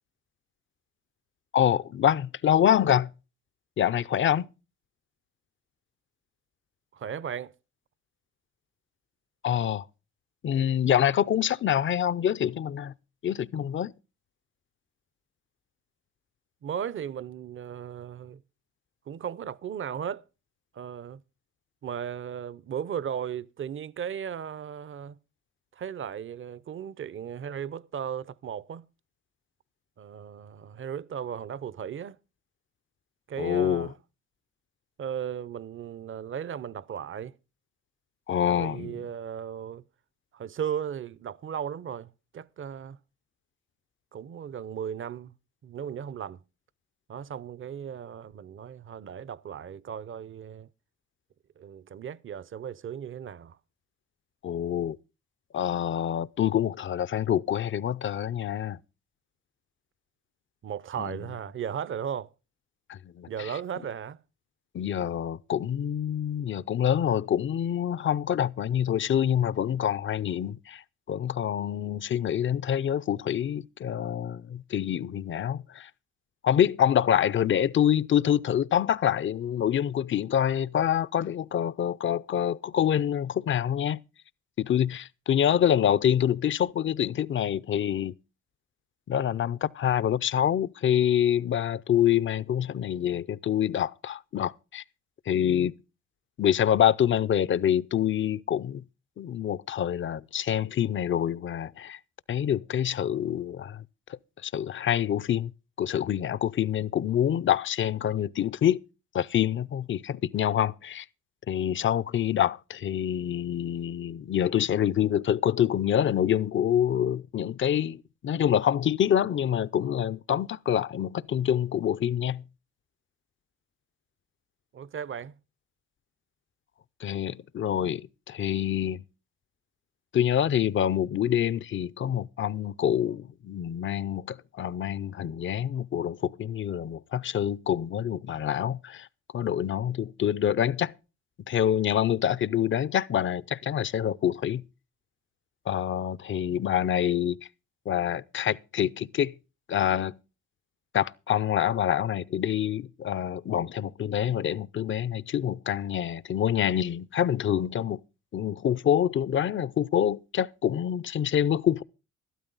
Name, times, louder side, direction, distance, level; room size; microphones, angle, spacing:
voice 1, 1.5-3.1 3.8-4.5 9.4-9.9 10.4-12.9 13.2-13.9 33.4-33.9 38.3-38.9 54.4-55.0 55.5-58.8 61.0-61.2 62.9-63.5 64.7-70.8 71.1-75.9 76.4-84.0 84.6-88.2 89.1-94.8 95.3-95.8 96.4-98.8 99.2-102.0 102.3-103.8 104.1-105.5 105.8-108.8 109.1-111.1 111.5-122.4 127.0-128.0 128.3-129.0 130.1-139.1 139.3-140.9 141.5-144.6 145.7-147.4 147.9-149.3 149.7-150.2 150.9-158.0 158.3-161.8, left 10 dB, 40° left, 0.5 m, -26 dB
voice 2, 6.9-7.5 16.6-18.4 19.1-20.2 20.7-21.2 21.8-25.2 25.7-28.9 30.0-32.2 33.3-33.9 35.0-37.3 38.5-39.8 40.3-43.0 44.1-45.3 45.6-46.4 47.1-50.7 51.6-53.6 60.6-62.3 63.3-64.2 124.7-125.4, right 8 dB, 40° right, 0.6 m, -36 dB
12.5 x 12.5 x 3.9 m
cardioid pair, 90°, 30 cm